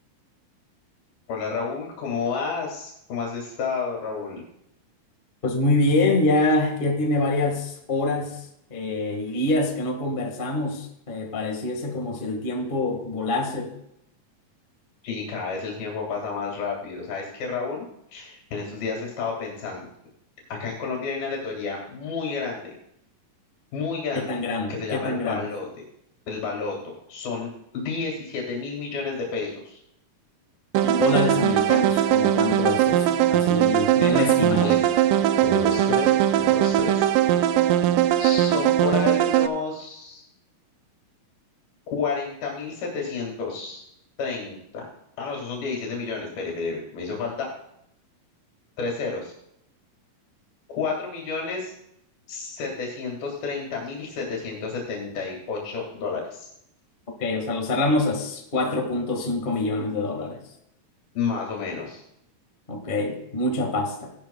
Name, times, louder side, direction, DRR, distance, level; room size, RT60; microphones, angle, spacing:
voice 1, 1.3-4.4 15.0-17.9 18.1-19.9 20.5-22.7 23.7-24.3 24.7-25.7 26.3-29.8 34.0-34.2 34.5-35.0 35.4-37.1 38.2-40.2 41.9-43.8 44.2-44.9 45.2-47.5 48.8-49.3 50.7-51.7 52.3-56.5 61.2-62.0, left 5 dB, 85° left, -1 dB, 3.9 m, -30 dB
voice 2, 5.4-13.8 24.1-25.5 30.8-34.7 57.2-60.4 62.7-64.1, left 2 dB, 65° left, 3 dB, 0.5 m, -25 dB
sound 1, 30.7-39.5, right 12 dB, 80° right, 1.9 m, -20 dB
16.5 x 12.0 x 2.3 m, 0.77 s
omnidirectional pair, 4.1 m